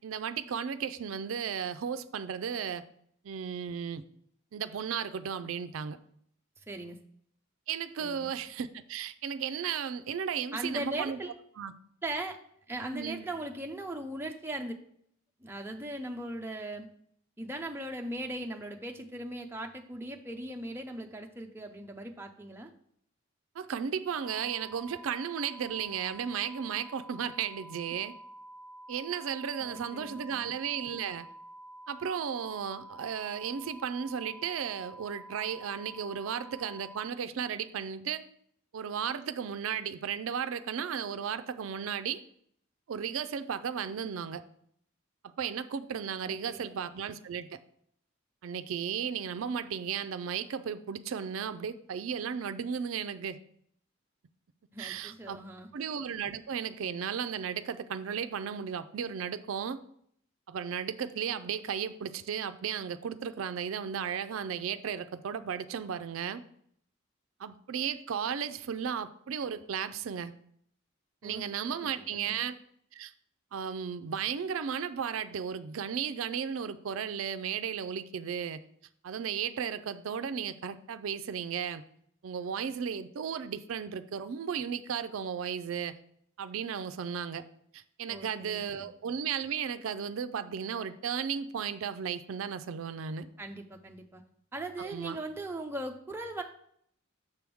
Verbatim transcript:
இந்த வாட்டி கான்வகேஷன் வந்து ஹோஸ்ட் பண்றது ம் இந்த பொண்ணா இருக்கட்டும் அப்டின்ட்டாங்க. சரிங்க. ஸ் எனக்கு ம். எனக்கு என்ன என்னடா எம்சி அந்த நம்ம நேரத்துல பண்றோமா? அ அந்த ம். நேரத்துல உங்களுக்கு என்ன ஒரு உணர்ச்சியா இருந்து அதாவது நம்பளோட இதான் நம்மளோட மேடை, நம்மளோட பேச்சு திறமைய காட்டக்கூடிய பெரிய மேடை நம்மளுக்கு கிடைச்சிருக்கு அப்டின்ற மாரி பார்த்தீங்களா? ஆ கண்டிப்பாங்க. எனக்கு ஒரு நிமிஷம் கண்ணு முன்னே தெரியலங்க. அப்டியே மயக்கம் மயக்கம் வர மாரி ஆயிடுச்சு. என்ன சொல்றது ஓ! அந்த சரிங்க, சந்தோஷத்துக்கு சரிங்க. அளவே இல்ல. அப்புறம் அ எம்சி பண்ணுன்னு சொல்லிட்டு ஒரு ட்ரை அன்னைக்கு ஒரு வாரத்துக்கு அந்த கான்வகேஷன்லாம் ரெடி பண்ணிட்டு, ஒரு வாரத்துக்கு முன்னாடி இப்ப ரெண்டு வாரம் இருக்குன்னா, அந்த ஒரு வாரத்துக்கு முன்னாடி ஒரு ரிஹர்சல் பார்க்க வந்திருந்தாங்க. அப்ப என்ன கூப்ட்டுருந்தாங்க ஓகே. ரிஹர்சல் பார்க்கலான்னு சொல்லிட்டு. அன்னைக்கு நீங்க நம்ப மாட்டீங்க. அந்த மைக்க போய் புடிச்சோனே அப்டியே கையெல்லாம் நடுங்குதுங்க எனக்கு. அச்சச்சோ! ஆ. அப்படி ஒரு நடுக்கம் எனக்கு. என்னால அந்த நடுக்கத்த கண்ட்ரோலே பண்ண முடியல. அப்படி ஒரு நடுக்கம். அப்புறம் நடுக்கத்திலேயே அப்படியே கைய புடிச்சுட்டு, அப்படியே அங்க குடுத்துருக்கிற அந்த இத வந்து அழகா அந்த ஏற்ற இறக்கத்தோட படிச்சேன் பாருங்க. அப்படியே காலேஜ் ஃபுல்லா அப்படி ஒரு கிளாப்ஸுங்க. ஓ! நீங்க நம்ப சூப்பர், மாட்டீங்க. சூப்பருங்க. அம் பயங்கரமான பாராட்டு. ஒரு கணீர் கணீர்னு ஒரு குரலு மேடையில ஒலிக்குது. அதுவும் அந்த ஏற்ற இறக்கத்தோட நீங்க கரெக்ட்டா பேசுறீங்க. உங்க வாய்ஸ்ல ஏதோ ஒரு டிஃபரெண்ட் இருக்கு. ரொம்ப யூனிக்கா இருக்கு உங்க வாய்ஸு. அப்படின்னு அவங்க சொன்னாங்க. ஓ! எனக்கு அது சரிங்க, சரிங்க. உண்மையாலுமே எனக்கு அது வந்து பார்த்தீங்கன்னா, ஒரு டர்னிங் பாயிண்ட் ஆஃப் லைஃப்ன்னு தான் நான் சொல்லுவேன் நானு. கண்டிப்பா, கண்டிப்பா. அதாவது ஆமா. நீங்க வந்து உங்க குரல் வ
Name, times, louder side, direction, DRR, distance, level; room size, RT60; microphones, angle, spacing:
voice 1, 0.0-2.8 3.2-4.0 4.5-6.0 7.7-11.2 11.6-11.7 12.9-13.3 23.6-28.1 28.9-31.3 31.9-38.2 38.7-42.2 42.9-44.4 45.2-47.6 48.4-53.4 54.8-55.4 55.7-59.8 60.5-66.4 67.4-70.3 71.2-72.6 72.9-73.1 73.5-78.6 79.0-81.8 82.2-85.9 86.4-87.4 87.7-93.3 94.8-95.2, right 7 dB, 80° right, 12 dB, 0.4 m, -35 dB
voice 2, 6.6-7.0 8.0-8.3 10.5-11.4 12.0-12.4 12.7-14.7 15.4-16.9 17.4-22.7 29.6-30.6 46.3-46.7 54.7-55.7 71.2-71.4 72.2-72.4 88.1-88.9 93.4-94.2 94.5-96.4, right 1 dB, 10° right, 2 dB, 0.5 m, -39 dB
sound 1, 24.2-37.1, right 1 dB, 15° left, 1.1 m, -49 dB
6.8 x 3.5 x 6.0 m, 0.67 s
head